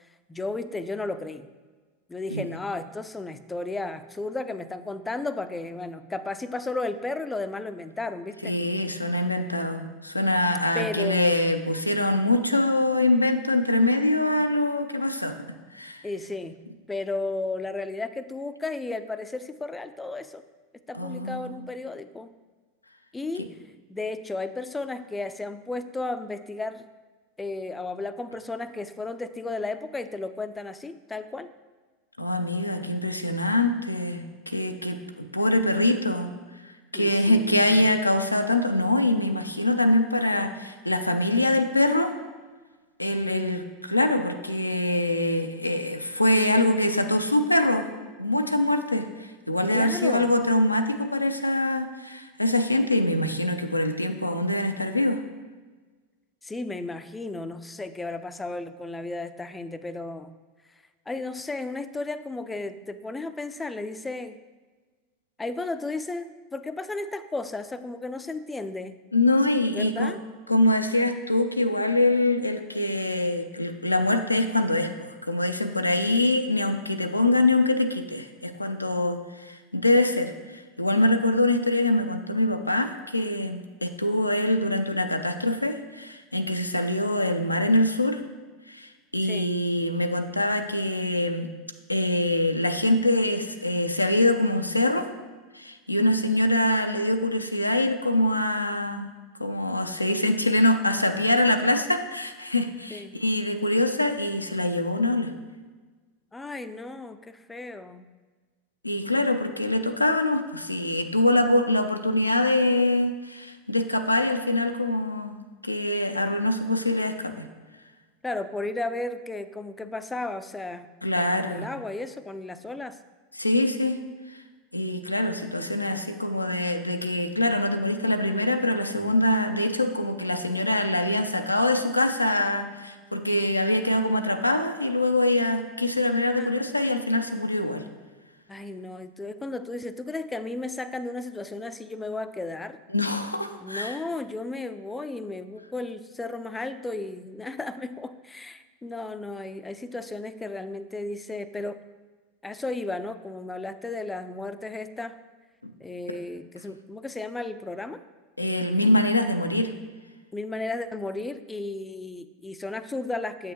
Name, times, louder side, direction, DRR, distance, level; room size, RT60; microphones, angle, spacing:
voice 1, 0.3-1.5 2.1-8.6 10.7-11.4 16.0-16.6 16.9-20.4 20.9-22.3 23.1-23.5 23.9-26.9 27.4-31.5 36.9-38.0 49.7-50.3 56.4-60.4 61.1-64.4 65.4-69.0 69.7-70.2 89.2-89.5 102.9-103.1 106.3-108.1 118.2-120.9 121.2-123.0 136.4-136.6 138.5-142.8 143.6-151.8 152.4-155.2 155.8-158.0 160.3-163.5, left 2 dB, 10° left, 11 dB, 0.4 m, -34 dB
voice 2, 8.4-15.3 15.7-16.0 20.9-21.7 32.2-36.3 36.9-42.1 43.0-47.9 48.2-55.2 69.1-70.1 70.5-88.2 88.7-91.5 91.9-95.1 95.5-99.1 99.4-105.3 108.8-115.4 115.6-117.5 121.0-121.7 123.3-124.0 124.7-137.8 142.9-144.0 155.6-155.7 158.4-159.7, left 1 dB, 90° left, 8 dB, 0.4 m, -24 dB
8.0 x 6.2 x 3.0 m, 1.4 s
figure-of-eight pair, 80°, 0 cm